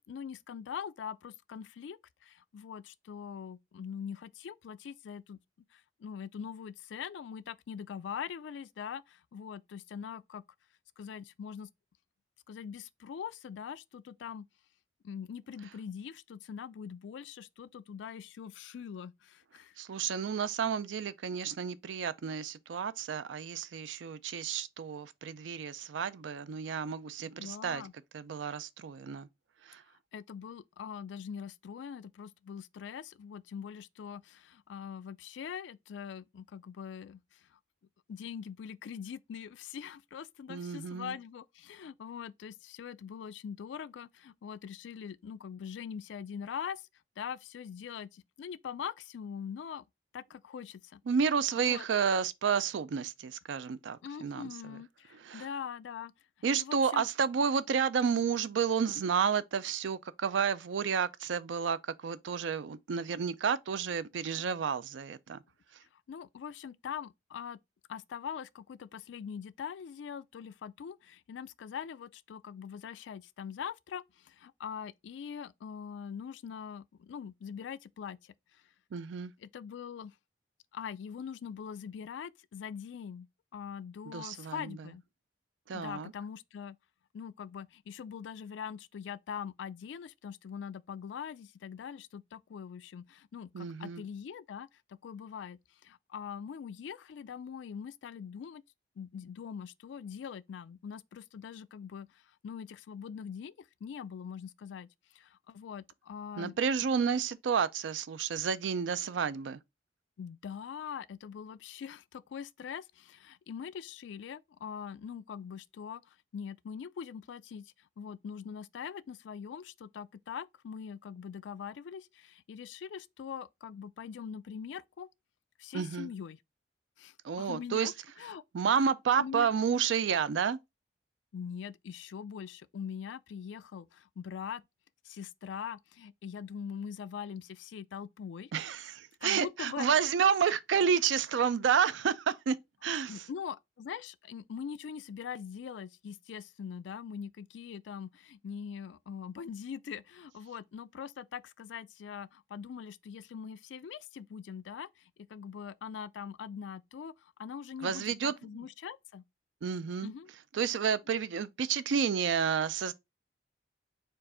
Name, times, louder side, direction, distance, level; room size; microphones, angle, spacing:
voice 1, 0.1-5.4 5.7-10.4 11.0-11.7 12.5-14.5 15.0-19.7 27.4-27.9 30.1-37.6 38.1-46.9 47.2-49.8 50.1-51.0 51.6-51.8 54.0-56.1 56.5-57.1 65.9-67.6 67.9-78.3 79.4-80.1 80.7-83.3 83.5-85.0 85.7-86.8 87.1-98.6 99.0-104.9 105.1-106.9 110.2-125.1 125.6-126.4 127.0-128.4 129.2-129.5 131.3-134.6 135.0-138.5 139.2-139.9 143.0-159.2 160.0-160.3, left 7 dB, 80° left, 0.3 m, -43 dB
voice 2, 19.8-27.8 28.1-29.3 29.7-29.8 40.5-41.2 51.1-54.5 55.2-55.5 56.4-65.4 78.9-79.3 84.1-84.8 85.7-86.1 93.5-94.0 106.4-109.6 125.7-126.1 127.2-127.9 128.5-130.6 138.5-142.6 142.8-143.2 157.8-158.3 159.6-160.1 160.5-162.9, right 6 dB, 85° right, 0.4 m, -30 dB
4.5 x 2.5 x 4.1 m
head